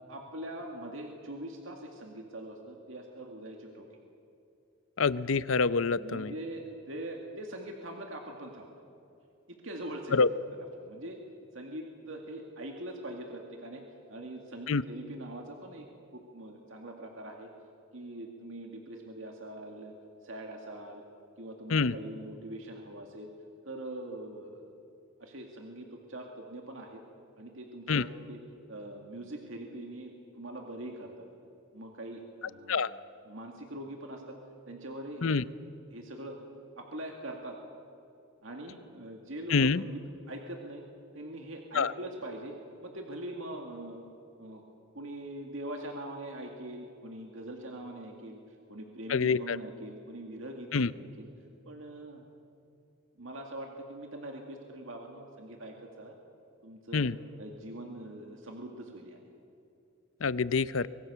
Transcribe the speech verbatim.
आपल्यामध्ये चोवीस तास एक संगीत चालू असतं. ते असतं हृदयाचे ठोके. अगदी खरं बोललात तुम्ही. म्हणजे ते ते संगीत थांबलं का आपण पण थांबतो. इतक्या जवळचं आहे बरोबर. संगीत आपलं. म्हणजे संगीत हे ऐकलंच पाहिजे प्रत्येकाने आणि संगीत हं. थेरपी नावाचा पण एक खूप म चांगला प्रकार आहे, की तुम्ही डिप्रेसमध्ये असाल, सॅड असाल किंवा तुम्हाला हं. काही मोटिव्हेशन हवं असेल, तर अ, असे संगीतोपचार तज्ञ पण आहेत आणि ते हं. तुमच्यावरती अ, म्युझिक थेरपीने तुम्हाला बरेही करतात. मग काही अ, अच्छा. मानसिक रोगी पण असतात, त्यांच्यावरही हे हं. हे सगळं अप्लाय करतात आणि अ, जे लोकं हं. संगीत ऐकत नाहीत, त्यांनी हे हां. ऐकलंच पाहिजे. मग ते भली मग अ, अ, कुणी देवाच्या नावाने ऐकेल, कुणी गझलच्या नावाने ऐकेल, कुणी प्रेमगीत अगदी म्हणून खरं. ऐकेल, कुणी विरहगीत हं. म्हणून ऐकेल. पण अ, मला असं वाटतं, की मी त्यांना रिक्वेस्ट करेल, "बाबांनो, संगीत ऐकत चला. तुमचं हं. अ, जीवन अ, समृद्धच होईल याने." अगदी खरं.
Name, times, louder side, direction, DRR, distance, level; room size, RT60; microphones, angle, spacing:
voice 1, 0.1-3.9 5.9-8.7 9.6-10.2 10.8-11.2 11.5-13.8 14.1-15.9 16.1-17.5 17.9-19.9 20.2-21.0 21.4-23.3 23.6-24.7 25.2-27.0 27.4-28.4 28.7-31.3 31.7-32.8 33.3-34.4 34.7-35.4 35.9-36.4 36.8-37.6 38.4-40.8 41.1-44.0 44.4-44.6 44.9-48.4 48.7-51.3 51.7-52.2 53.2-56.2 56.6-57.1 57.4-59.3, right 1 dB, 70° right, 2 dB, 2.3 m, -42 dB
voice 2, 5.0-6.3 10.1-10.3 14.7-14.8 21.7-22.0 27.9-28.0 32.7-32.9 35.2-35.4 39.5-39.8 41.7-41.9 49.1-49.6 50.7-50.9 56.9-57.1 60.2-60.9, left 4 dB, 75° left, 16 dB, 0.7 m, -26 dB
24.5 x 22.5 x 6.9 m, 2.7 s
head